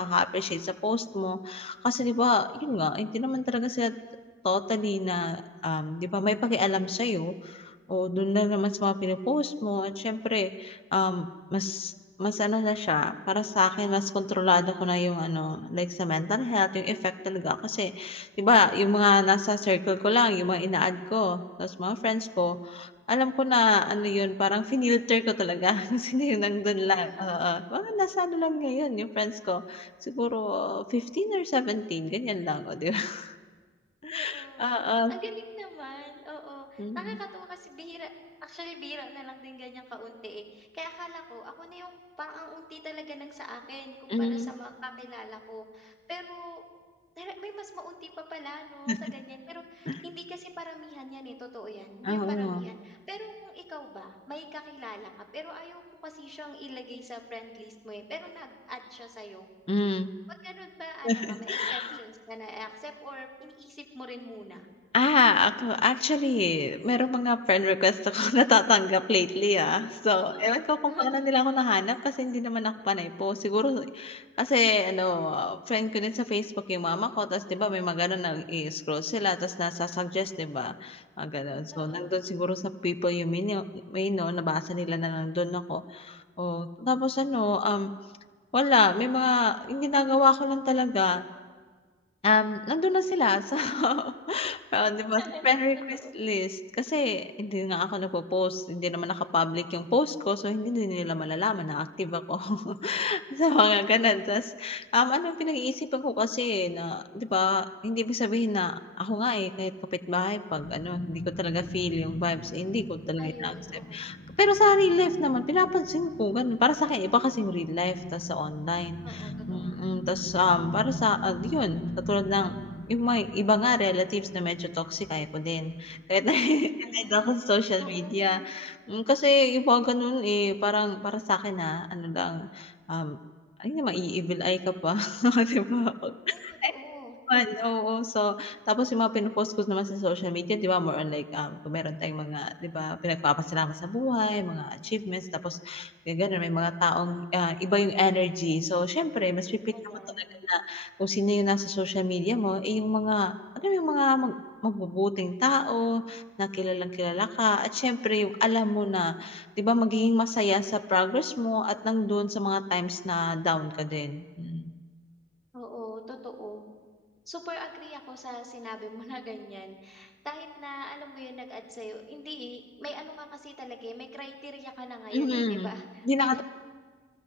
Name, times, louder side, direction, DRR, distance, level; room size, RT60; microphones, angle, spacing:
voice 1, 0.0-4.0 4.4-11.9 12.2-33.4 34.0-35.1 36.8-37.2 44.1-44.5 48.9-49.0 49.9-50.0 52.0-52.6 59.7-60.1 61.0-62.0 64.9-87.9 88.5-91.3 92.2-122.5 122.9-133.2 133.6-136.2 136.4-136.7 137.3-149.6 149.8-150.0 150.4-154.3 154.6-164.7 175.1-175.7 176.1-176.4, left 3 dB, 30° left, 10 dB, 0.8 m, -27 dB
voice 2, 26.8-27.4 34.1-38.1 38.4-46.6 47.2-59.5 60.4-64.7 70.2-70.6 70.9-71.2 81.7-82.2 95.1-96.2 113.2-114.0 119.0-119.8 126.7-127.4 127.8-128.5 136.3-137.2 149.7-150.3 165.5-166.6 167.3-176.4, left 1 dB, ahead, 1 dB, 3.5 m, -43 dB
sound 1, 110.6-126.0, equal, 60° left, 1.3 m, -40 dB
28.5 x 21.0 x 7.9 m, 1.5 s
head